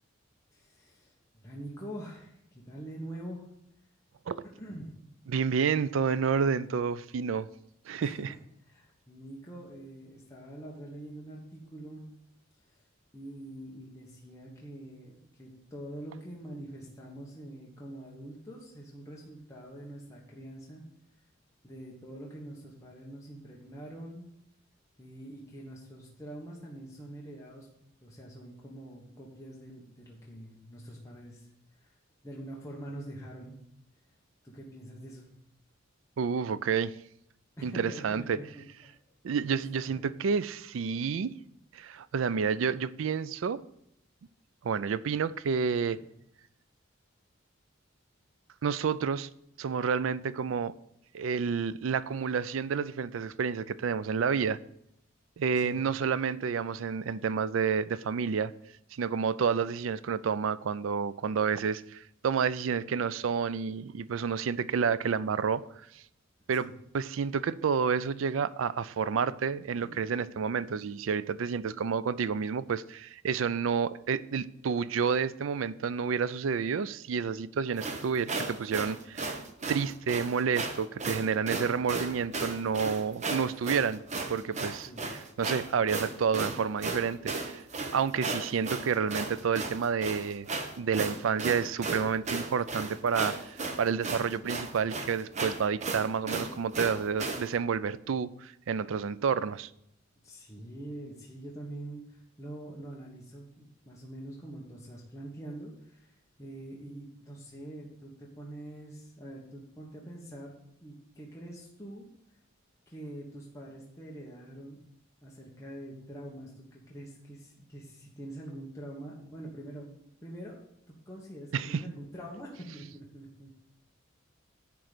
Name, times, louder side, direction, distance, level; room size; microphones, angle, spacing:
voice 1, 0.5-1.1 1.4-3.4 4.6-4.9 8.0-8.4 8.6-12.0 12.6-12.8 13.1-20.8 21.6-24.3 25.0-27.7 28.0-31.5 31.8-31.9 32.2-33.6 34.4-35.3 37.6-38.9 39.3-39.9 45.9-46.0 55.6-55.8 66.5-66.7 69.8-70.0 84.9-85.0 100.2-110.5 110.8-112.1 112.9-114.8 115.2-119.9 120.2-120.5 121.1-123.5, right 1 dB, 15° left, 1.3 m, -45 dB
voice 2, 5.3-7.5 7.9-8.3 36.2-36.9 37.6-38.4 39.2-41.3 41.7-43.6 44.6-46.0 48.6-49.3 49.6-50.7 51.1-54.6 55.4-58.5 58.9-65.6 66.5-66.7 66.9-79.4 79.7-84.0 84.3-84.9 85.4-87.6 87.9-90.5 90.8-99.7 121.5-121.8, right 6 dB, 85° right, 0.4 m, -29 dB
sound 1, 77.8-97.5, right 3 dB, 35° right, 1.0 m, -35 dB
10.5 x 3.8 x 6.6 m
head